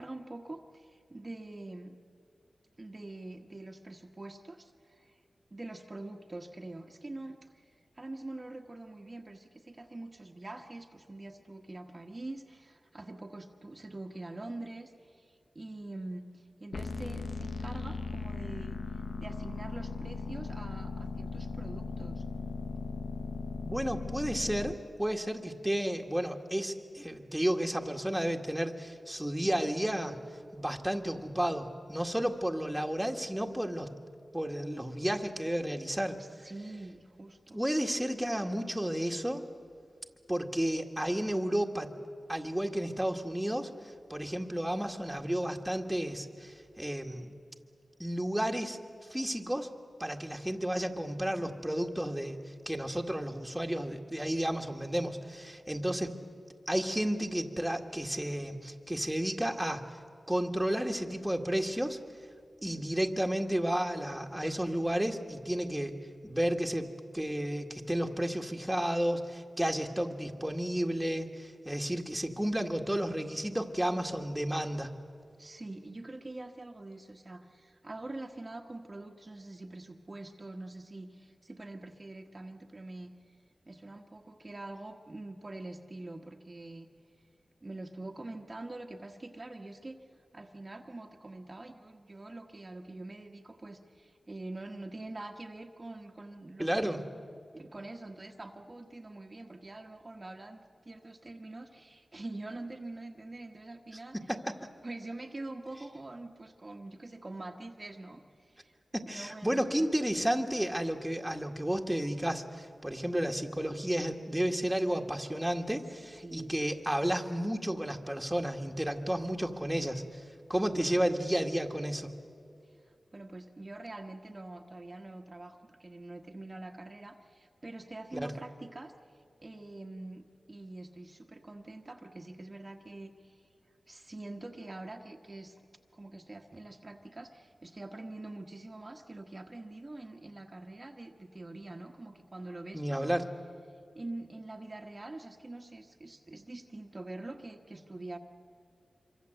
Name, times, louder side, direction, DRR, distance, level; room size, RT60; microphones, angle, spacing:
voice 1, 0.0-2.0 2.8-5.2 5.5-22.2 32.2-32.3 32.5-32.8 36.2-37.6 62.6-62.8 75.4-83.4 83.7-86.9 87.6-90.0 90.3-97.0 97.5-100.6 100.8-104.2 104.6-108.8 109.0-109.9 116.1-116.7 122.7-133.4 133.9-135.6 135.9-143.2 143.7-148.2, right 2 dB, 40° right, 2 dB, 1.4 m, -45 dB
sound 1, 16.7-24.7, left 4 dB, 80° left, 1.0 m, -38 dB
voice 2, 23.6-30.2 30.5-33.9 34.3-36.2 37.5-39.4 40.3-41.9 42.3-43.7 44.1-47.3 48.0-48.8 49.1-49.7 50.0-52.4 52.7-56.1 56.7-59.8 60.3-62.0 62.6-65.9 66.2-74.9 96.6-97.0 104.3-104.4 108.9-120.2 120.5-122.1 128.1-128.3 142.7-143.3, right 1 dB, 5° right, 2 dB, 1.9 m, -32 dB
26.0 x 24.0 x 8.1 m, 2.4 s
cardioid pair, 60°, 0 cm